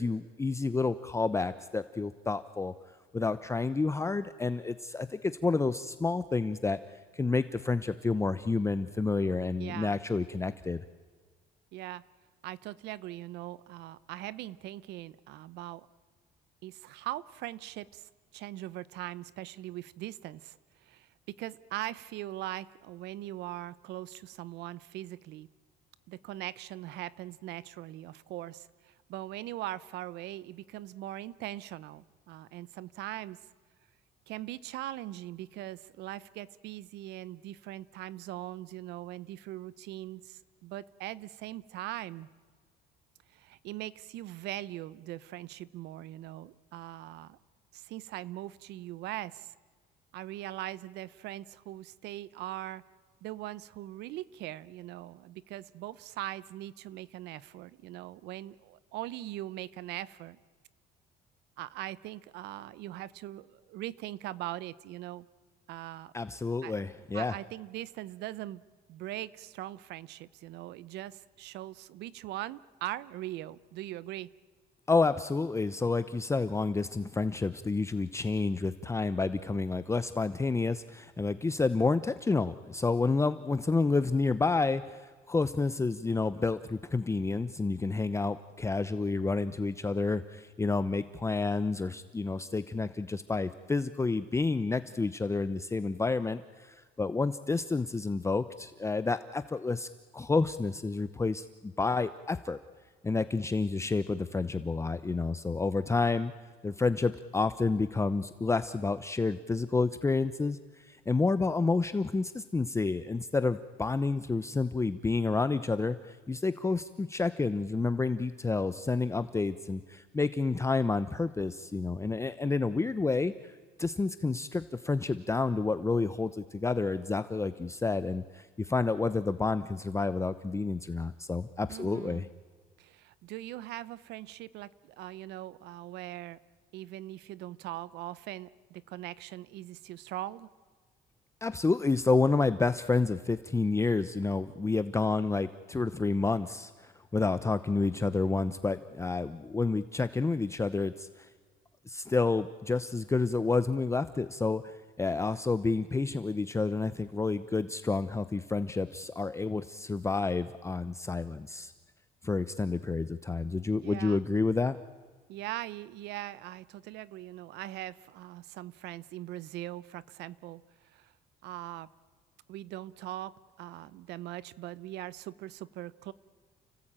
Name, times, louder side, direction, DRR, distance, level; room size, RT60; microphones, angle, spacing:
voice 1, 0.0-2.7 3.1-10.8 66.1-67.4 74.9-102.6 103.0-106.3 106.6-123.5 123.8-132.3 141.4-151.3 151.9-154.7 155.0-161.7 162.2-164.8, left 3 dB, 15° left, 12 dB, 0.8 m, -29 dB
voice 2, 9.6-10.0 11.7-12.0 12.4-15.9 16.6-25.5 26.1-33.4 34.3-42.3 43.3-47.4 47.7-49.5 50.1-52.8 53.2-60.4 61.6-65.3 65.7-66.1 66.6-66.7 67.1-68.6 68.9-74.3 131.7-132.3 132.8-136.4 136.7-140.5 163.8-164.2 165.3-171.1 171.4-171.9 172.5-176.1, right 15 dB, 85° right, 20 dB, 0.9 m, -41 dB
30.0 x 18.5 x 9.0 m, 1.5 s
cardioid pair, 110°, 17 cm